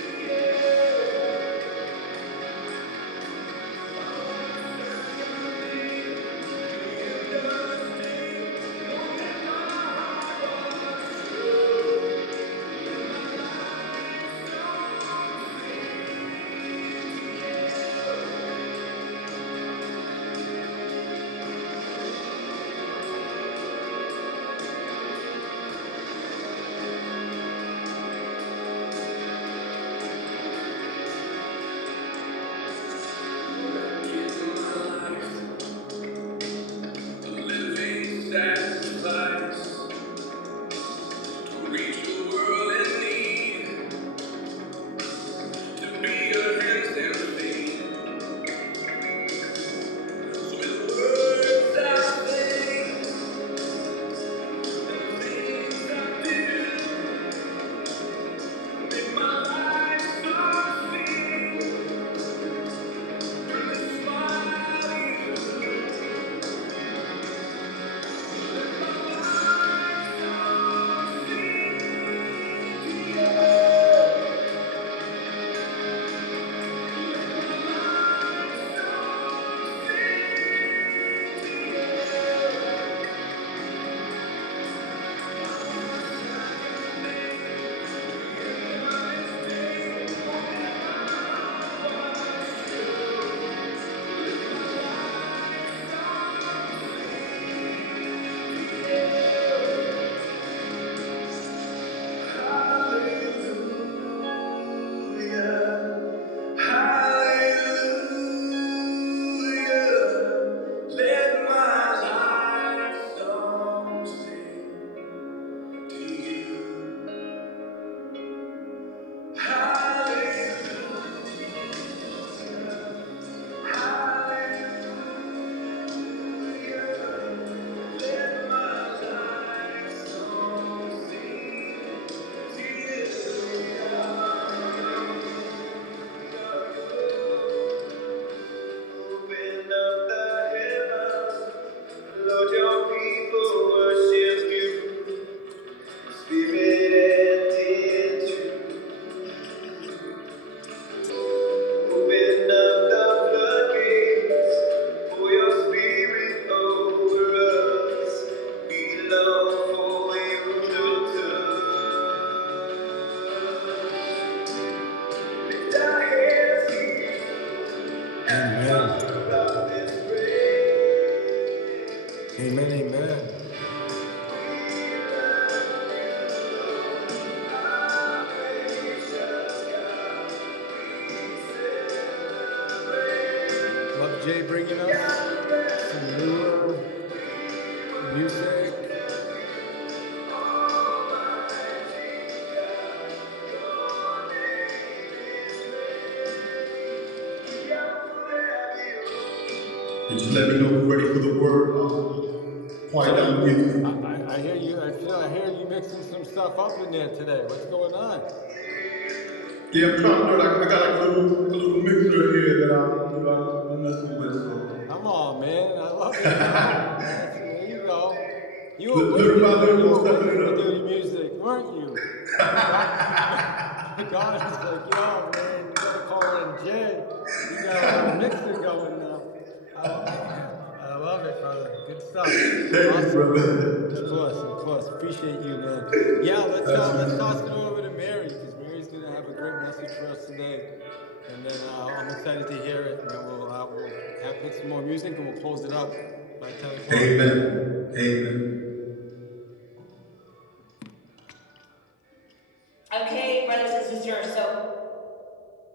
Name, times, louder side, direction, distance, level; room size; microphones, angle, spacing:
voice 1, 0.0-172.7 173.5-203.8 204.3-204.4 204.9-205.3 206.3-206.4 208.1-214.9 216.1-220.5 221.9-224.1 224.9-225.0 225.7-226.3 226.9-228.4 229.5-234.6 234.9-237.3 238.7-245.3 245.7-246.0 246.4-247.4 247.9-248.5 250.3-250.4 251.3-251.4, right 1 dB, 40° right, 3.2 m, -26 dB
voice 2, 149.2-149.9 160.6-161.0 168.3-168.9 172.4-173.3 183.9-184.9 185.9-186.9 188.0-188.9 203.0-203.6 203.8-208.2 214.9-216.8 217.0-218.2 218.8-222.0 222.7-222.9 224.0-227.0 227.5-229.2 229.7-230.5 230.8-232.3 232.9-233.0 234.1-235.8 236.2-239.7 240.0-240.6 241.3-243.9 244.2-245.9 246.4-247.1 250.8-250.9, left 4 dB, 75° left, 0.6 m, -28 dB
voice 3, 252.9-254.5, left 1 dB, 35° left, 2.9 m, -25 dB
20.5 x 13.0 x 2.5 m
head